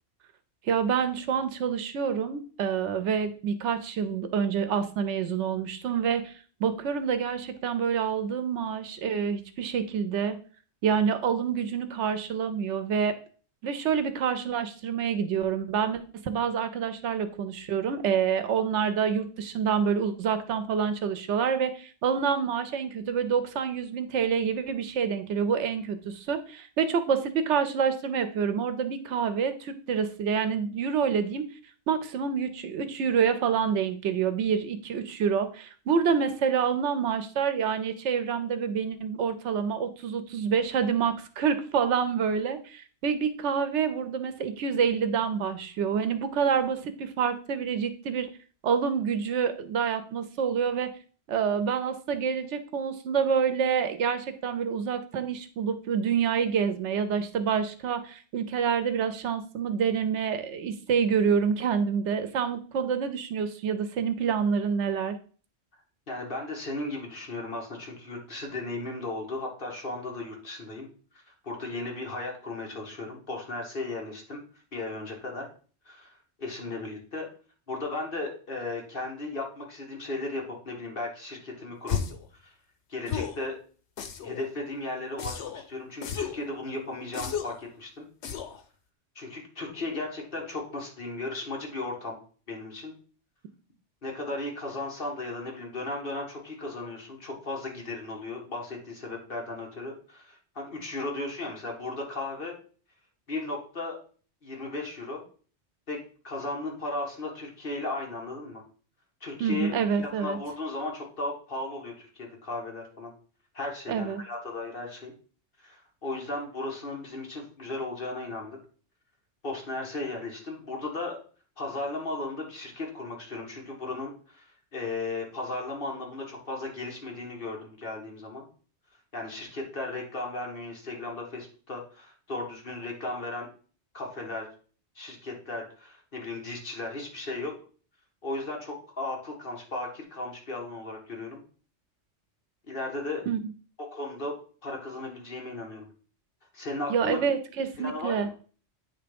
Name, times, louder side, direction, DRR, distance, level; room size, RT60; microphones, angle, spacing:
voice 1, 0.6-10.4 10.8-13.2 13.6-31.5 31.9-48.3 48.6-50.9 51.3-65.2 109.4-110.4 113.9-114.2 143.3-143.5 146.9-148.3, right 7 dB, 85° right, 10 dB, 1.0 m, -27 dB
voice 2, 66.1-70.9 71.3-74.4 74.7-75.5 75.9-77.3 77.7-82.0 82.4-82.5 82.9-83.6 84.2-88.1 89.2-92.2 92.5-92.9 94.0-102.5 103.3-104.0 104.4-105.2 105.9-108.6 109.2-109.7 110.2-113.1 113.5-115.1 115.6-118.6 119.4-121.2 121.6-128.5 129.1-133.5 133.9-134.5 135.0-137.5 138.2-141.4 142.7-143.2 143.9-144.3 144.6-145.9 146.5-147.2 147.8-148.3, left 2 dB, 50° left, 0 dB, 2.0 m, -36 dB
sound 1, 81.9-82.3 83.1-83.4 84.0-84.5 85.2-85.6 86.0-86.4 87.1-87.6 88.2-88.6, left 7 dB, 90° left, 1.1 m, -33 dB
8.8 x 3.4 x 5.1 m, 0.41 s
omnidirectional pair, 1.2 m